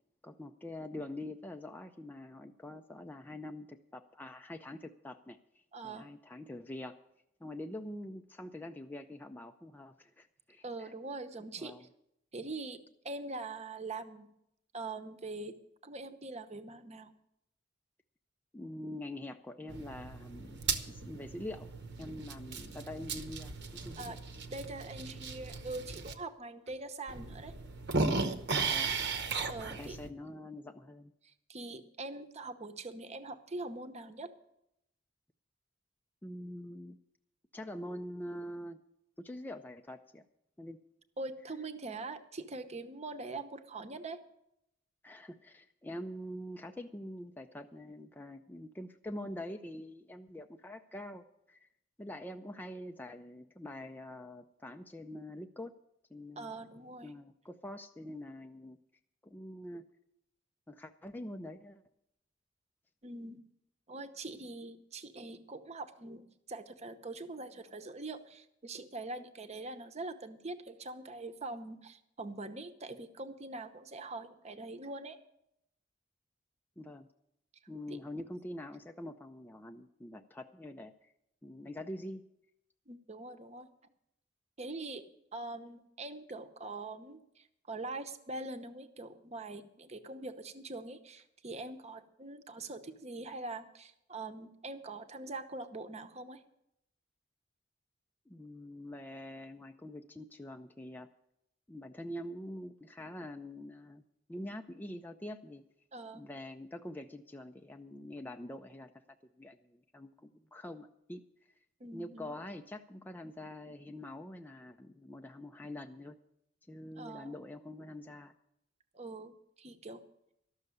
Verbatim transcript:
có một cái, a, đường đi rất là rõ khi mà họ có rõ là hai năm thực tập à, hai tháng thực tập này, rồi Ờ. hai tháng thử việc, xong rồi đến lúc xong thời gian thử việc thì họ bảo không hợp. Ờ, đúng rồi, giống chị. Vâng. Thế thì em là làm ờ, về công nghệ thông tin là về mảng nào? Ừm, ngành hẹp của em là về dữ liệu, em làm data engineer, kỹ sư dữ À, liệu. data engineer, ừ, chị cũng học ngành data science nữa đấy. Vâng, Ờ, data thì science nó rộng hơn. thì em học ở trường thì em học thích học môn nào nhất? Ừm, chắc là môn, ơ, cấu trúc dữ liệu giải thuật chị ạ. Cho nên Ôi, thông minh thế á, chị thấy cái môn đấy là môn khó nhất đấy. em khá thích giải thuật này và cái cái môn đấy thì em điểm khá cao. Với lại em cũng hay giải các bài, ờ, toán trên, ơ, LeetCode, trên, Ờ, đúng rồi. ơ, ờ, Codeforce cho nên là cũng, ơ, khá thích môn đấy ạ. Ừ. Đúng rồi, chị thì chị ấy cũng học giải thuật và cấu trúc giải thuật và dữ liệu. Thì chị thấy là những cái đấy là nó rất là cần thiết ở trong cái phòng phỏng vấn ấy, tại vì công ty nào cũng sẽ hỏi những cái đấy luôn ấy. Vâng, ừm, Thì hầu như công ty nào cũng sẽ có một phòng nhỏ giải thuật như để, ừm, đánh giá tư duy. ừ, đúng rồi, đúng rồi. Thế thì um, em kiểu có có life balance không ấy, kiểu ngoài những cái công việc ở trên trường ấy thì em có có sở thích gì hay là um, em có tham gia câu lạc bộ nào không ấy? Ừm, về ngoài công việc trên trường thì, à, bản thân em cũng khá là, à, nhút nhát, ít khi giao tiếp, thì Ờ, về các công việc trên trường thì em như đoàn đội hay là tham gia tình nguyện thì em cũng không ạ, ít. ừ, Nếu có thì chắc cũng có tham gia hiến máu hay là một tháng một hai lần thôi, chứ đoàn ờ, đội em không có tham gia. ừ, thì kiểu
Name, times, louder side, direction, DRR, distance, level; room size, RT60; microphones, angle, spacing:
voice 1, 0.2-7.0 7.4-10.9 11.6-11.9 18.5-21.7 22.0-24.2 28.5-29.0 29.6-31.1 36.2-37.0 37.5-38.8 39.2-40.3 40.6-40.8 45.0-51.7 52.0-55.8 56.1-56.5 57.0-58.8 59.2-59.8 60.7-61.8 76.8-77.1 77.7-81.1 81.4-82.2 98.3-101.1 101.7-104.0 104.3-105.6 106.1-111.2 111.9-116.2 116.7-118.3, left 1 dB, 10° left, 5 dB, 0.4 m, -45 dB
voice 2, 5.7-6.1 10.6-11.7 12.3-12.8 13.0-14.3 14.7-15.5 15.8-17.1 24.0-24.2 24.5-27.5 29.5-30.0 31.2-34.3 41.2-44.2 56.4-57.1 63.0-63.4 63.9-75.2 77.9-78.0 82.9-83.7 84.6-85.0 85.3-96.4 105.9-106.2 111.8-112.4 117.0-117.4 118.9-120.0, right 2 dB, 35° right, 9 dB, 0.9 m, -43 dB
sound 1, 19.7-26.1 26.7-26.8 27.1-30.1, right 4 dB, 65° right, 1.0 m, -36 dB
13.0 x 6.6 x 9.6 m, 0.79 s
head